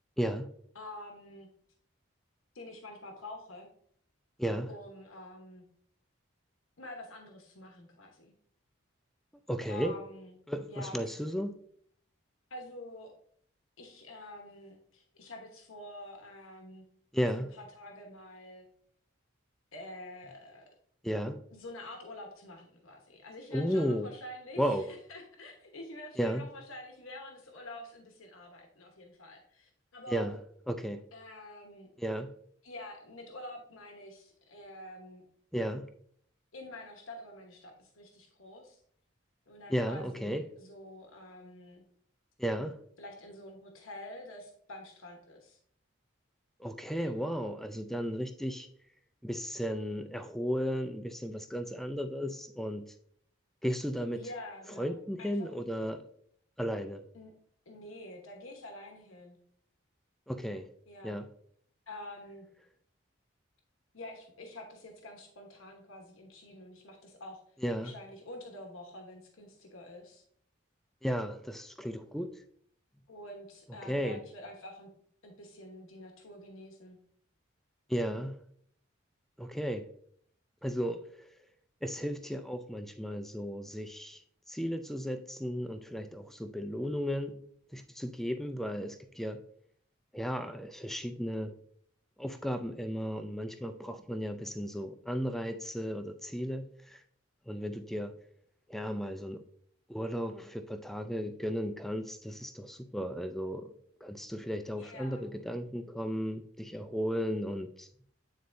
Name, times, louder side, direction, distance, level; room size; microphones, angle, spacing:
voice 1, 0.2-0.5 4.4-4.7 9.5-10.0 10.5-11.6 17.1-17.5 21.0-21.5 23.5-24.1 24.6-24.8 26.2-26.4 30.1-30.4 30.7-31.0 32.0-32.4 35.5-35.9 39.7-40.5 42.4-42.8 46.6-48.7 49.2-52.9 53.6-54.3 54.8-56.0 56.6-57.1 60.3-60.7 61.0-61.3 67.6-67.9 71.0-72.4 73.8-74.2 77.9-78.4 79.4-79.9 80.6-81.3 81.8-84.2 84.5-89.4 90.1-91.6 92.2-97.0 97.5-98.2 98.7-99.4 99.9-103.7 104.0-107.9, equal, ahead, 0.4 m, -34 dB
voice 2, 0.7-1.5 2.5-3.7 4.7-5.7 6.8-8.3 9.7-10.3 10.7-11.0 12.5-13.1 13.8-16.9 17.3-18.7 19.7-20.7 21.5-30.3 31.1-31.9 32.6-35.2 36.5-38.8 39.5-41.8 43.0-45.6 54.1-55.5 57.1-57.3 57.7-59.4 60.9-61.2 61.9-62.5 63.9-67.4 67.8-70.2 73.1-74.9 75.2-77.0 104.8-105.2, left 1 dB, 85° left, 1.1 m, -47 dB
9.3 x 4.0 x 2.6 m
head